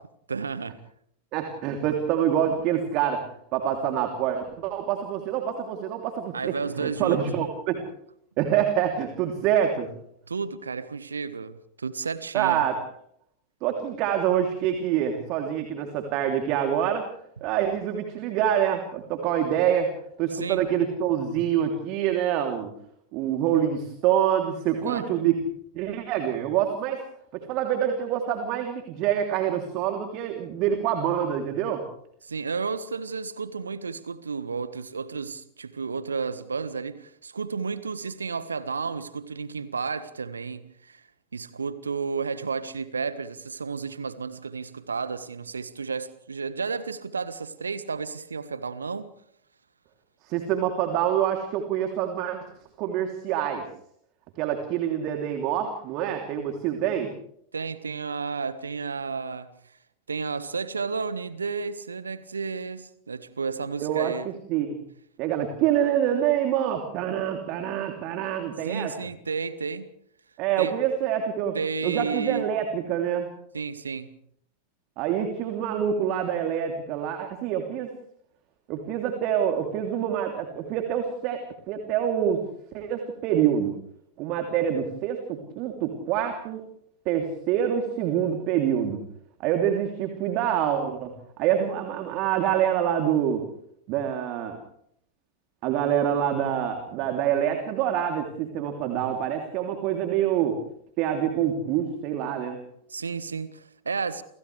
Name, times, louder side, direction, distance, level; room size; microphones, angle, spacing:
voice 1, 0.3-0.8 6.3-7.2 10.3-12.6 20.3-20.6 24.8-25.1 32.2-41.0 41.3-49.1 57.5-59.5 60.1-64.3 68.6-69.9 70.6-70.7 71.5-72.5 73.5-74.1 102.9-104.2, right 5 dB, 75° right, 1.5 m, -32 dB
voice 2, 1.3-3.2 3.5-7.9 8.4-9.9 12.3-12.8 13.6-17.1 17.4-19.9 20.2-22.7 23.1-25.4 25.7-27.0 27.3-31.8 50.2-52.4 52.8-53.6 54.4-57.1 63.8-64.8 65.2-68.9 70.4-71.5 71.8-73.3 75.0-77.9 78.7-81.4 81.7-82.4 82.7-83.7 84.2-86.6 87.0-89.0 89.4-93.4 93.9-94.6 95.6-100.6 101.0-102.6, right 10 dB, 40° right, 3.2 m, -26 dB
29.5 x 29.5 x 3.4 m
figure-of-eight pair, 90°, 0 cm